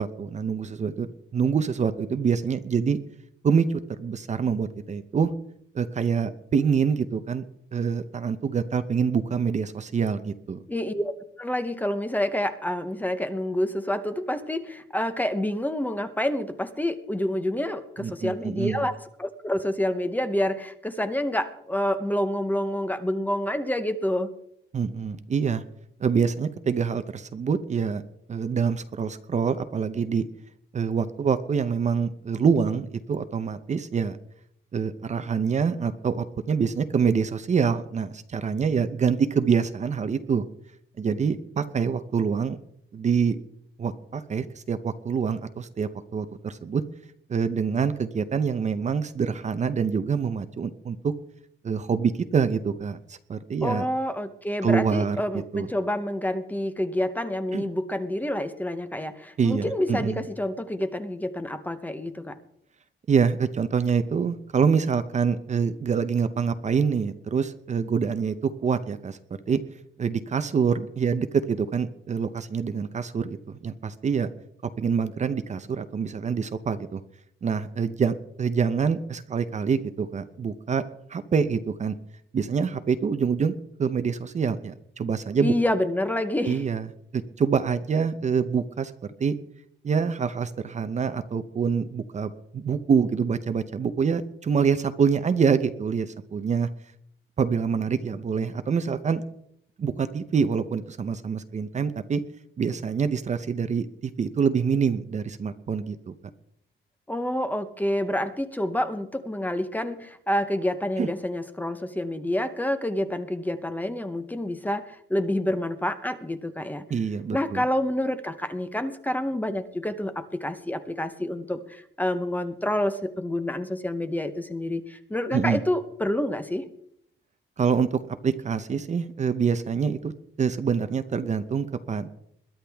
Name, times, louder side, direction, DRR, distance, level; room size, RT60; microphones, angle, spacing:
voice 1, 0.0-3.0 3.4-5.3 5.7-7.4 7.7-10.6 18.0-18.8 24.7-25.6 26.0-28.0 28.3-30.2 30.7-34.2 34.7-40.4 41.0-42.6 42.9-43.4 43.8-46.8 47.3-51.1 51.6-53.9 54.6-55.2 55.5-55.7 57.5-57.6 59.4-60.2 63.1-69.2 69.5-69.6 70.0-74.3 74.8-77.0 77.4-80.8 81.1-81.9 82.3-85.5 86.4-86.9 87.1-88.9 89.2-89.4 89.8-96.7 97.4-99.2 99.8-102.2 102.6-106.1 111.0-111.1 116.9-117.7 125.3-125.6 127.6-130.1 130.4-132.1, right 6 dB, 35° right, 10 dB, 0.7 m, -26 dB
voice 2, 10.7-11.1 11.4-18.9 19.2-24.3 53.6-62.4 85.4-86.6 107.1-116.8 117.3-126.6, left 1 dB, 10° left, 9 dB, 0.8 m, -28 dB
21.5 x 11.5 x 3.5 m, 0.72 s
wide cardioid pair, 180°, 21 cm